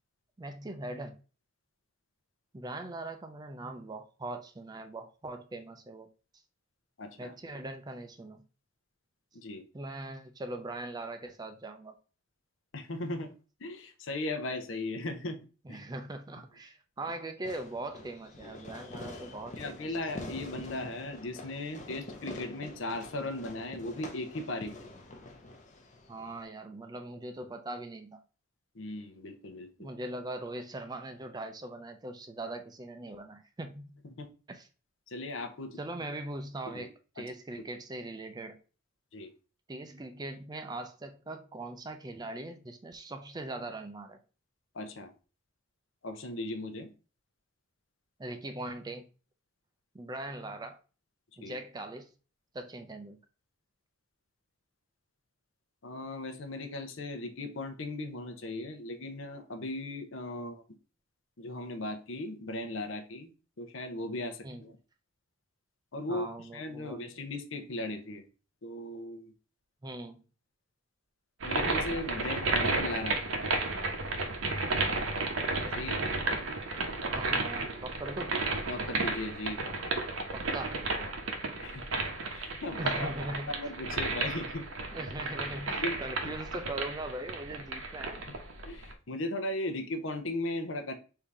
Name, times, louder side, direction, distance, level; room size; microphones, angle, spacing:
voice 1, 0.4-1.2 2.5-6.1 7.2-8.4 9.7-11.9 15.6-19.9 26.1-28.2 29.8-34.0 34.5-34.7 35.8-38.6 39.7-44.2 48.2-49.1 49.9-50.8 51.4-52.1 52.5-53.2 60.4-60.5 64.4-64.6 66.1-67.1 69.8-70.2 77.2-78.4 80.3-80.8 82.8-83.7 84.9-88.3, right 2 dB, 20° right, 0.4 m, -41 dB
voice 2, 7.0-7.3 9.3-9.6 12.7-13.3 13.6-15.4 15.7-15.8 18.4-18.5 19.6-24.8 28.7-29.9 34.2-34.3 35.1-35.8 36.7-36.9 37.2-37.3 39.1-39.3 44.7-45.1 46.0-46.9 51.4-51.6 55.8-60.6 61.4-63.3 63.6-64.8 65.9-68.2 68.6-69.3 71.4-73.2 75.7-76.0 78.7-79.6 81.6-81.8 82.3-83.1 83.5-84.6 85.8-86.0 88.3-88.4 88.6-90.9, left 2 dB, 65° left, 0.8 m, -37 dB
Fireworks, 17.4-26.5, left 2 dB, 35° left, 0.7 m, -45 dB
sound 1, 71.4-88.9, right 3 dB, 75° right, 0.8 m, -33 dB
3.6 x 2.7 x 4.7 m
head